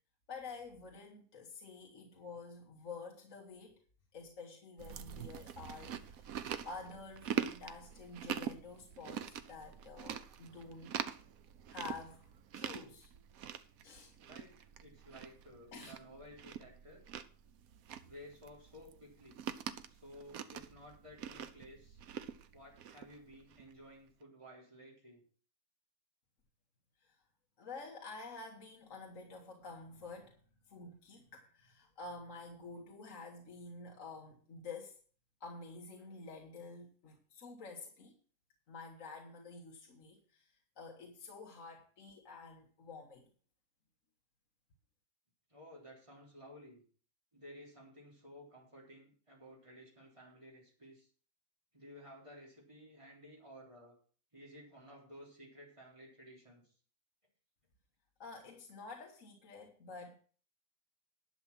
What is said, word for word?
But I wouldn't say it was worth the wait, especially when there are other fantastic gelato spots that uh, don't have queues. Right? It's like uh, the novelty factor wears off so quickly. So it's not that in place. What have you been enjoying food wise lately? Well, I have been on a bit of a comfort food kick. Uh, my go-to has been um, this amazing lentil soup recipe my grandmother used to make. Uh, it's so hearty and warming. Oh, that sounds lovely. There is something so comforting about traditional family recipes. Do you have the recipe handy or uh, is it one of those secret family traditions? Uh, it's not a secret, but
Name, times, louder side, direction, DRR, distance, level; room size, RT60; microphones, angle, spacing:
voice 1, 0.3-3.8 4.1-6.3 6.6-11.0 11.7-12.3 12.5-13.1 13.8-14.1 15.7-15.9 27.6-30.4 30.7-35.0 35.4-38.1 38.7-43.2 58.2-60.2, left 4 dB, 60° left, 1 dB, 1.7 m, -49 dB
Chewing mastication, 4.8-23.7, right 9 dB, 75° right, 1.2 m, -44 dB
voice 2, 14.2-17.0 18.0-19.4 19.9-22.0 22.5-25.2 45.5-46.8 47.3-51.1 51.7-54.0 54.3-56.6, equal, 20° right, -3 dB, 3.8 m, -55 dB
11.5 x 6.9 x 5.8 m, 0.41 s
omnidirectional pair, 1.5 m